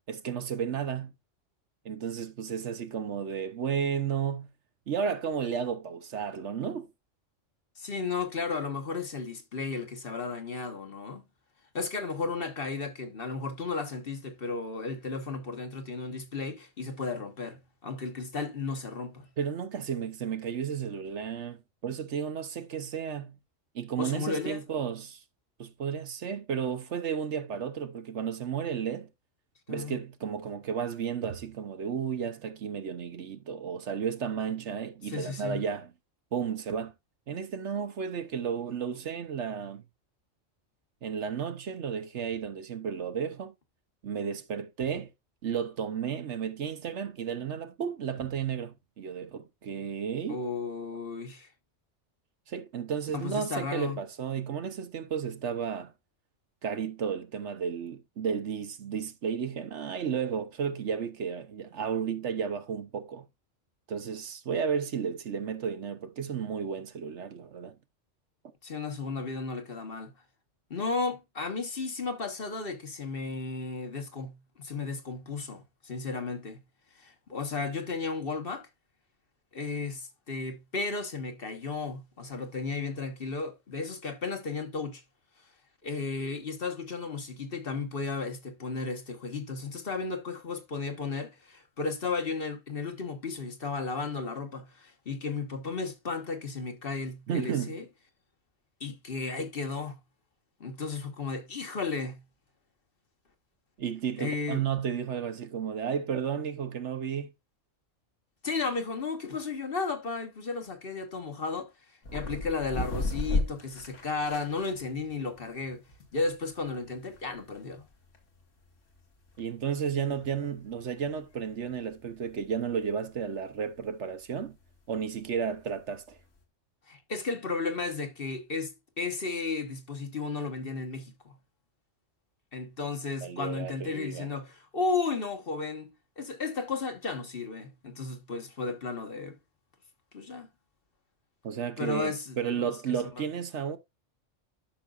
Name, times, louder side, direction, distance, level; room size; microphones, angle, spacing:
voice 1, 0.1-1.1 1.8-4.5 4.9-6.9 19.4-23.4 23.7-25.2 25.6-29.1 29.7-35.9 36.3-36.9 37.3-39.8 41.0-43.5 44.0-45.1 45.4-50.4 52.5-55.9 56.6-63.3 63.9-67.7 97.3-97.8 103.8-107.3 119.4-124.6 124.9-126.2 133.2-134.3 141.4-143.8, right 7 dB, 65° right, 1.2 m, -33 dB
voice 2, 7.8-11.2 11.7-19.3 24.0-24.6 29.7-30.0 35.1-35.6 50.3-51.5 53.1-54.0 68.6-70.1 70.7-76.6 76.9-78.7 79.5-85.0 85.8-97.9 98.8-100.0 100.6-102.2 104.2-104.6 108.4-111.7 112.1-115.8 116.1-117.8 126.9-131.4 132.5-139.4 140.1-140.5 141.8-143.0, left 4 dB, 50° left, 1.4 m, -34 dB
sound 1, 112.0-126.4, left 2 dB, 70° left, 2.2 m, -38 dB
12.0 x 5.9 x 2.4 m
omnidirectional pair, 1.3 m